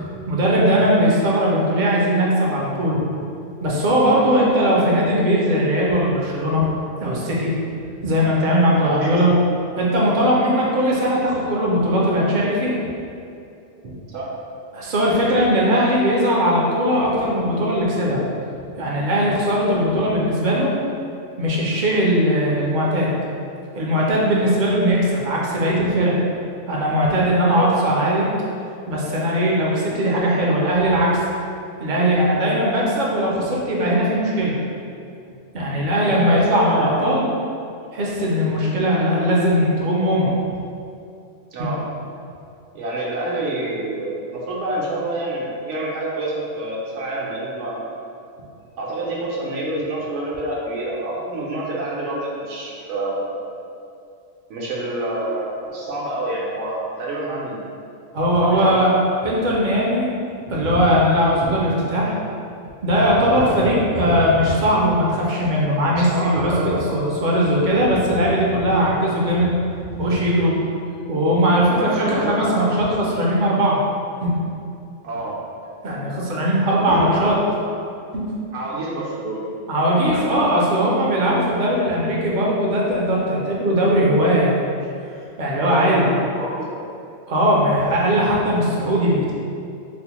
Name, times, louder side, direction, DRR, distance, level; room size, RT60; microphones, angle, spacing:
voice 1, 0.3-3.0 3.6-6.6 7.0-7.5 8.0-9.3 9.8-12.7 13.8-13.9 14.7-18.2 18.8-20.7 21.4-23.1 23.7-26.1 26.7-28.3 28.9-31.2 31.8-34.5 35.5-37.3 37.9-40.3 41.6-41.7 58.1-58.9 59.2-60.1 60.5-62.2 62.8-69.5 69.8-70.5 71.1-73.8 74.2-74.3 75.8-77.4 78.1-78.2 79.7-84.6 85.4-86.1 87.3-89.3, equal, 55° right, -4 dB, 0.5 m, -19 dB
voice 2, 8.8-9.4 14.1-14.3 27.5-27.9 36.3-37.2 41.5-41.8 42.7-47.9 48.8-53.4 54.5-57.6 58.4-59.0 63.3-63.6 65.9-67.0 71.8-73.0 75.0-75.4 76.6-77.4 78.5-79.4 80.0-80.2 85.5-86.8, right 1 dB, 75° right, -4 dB, 0.9 m, -27 dB
4.2 x 2.0 x 2.9 m, 2.5 s
omnidirectional pair, 1.3 m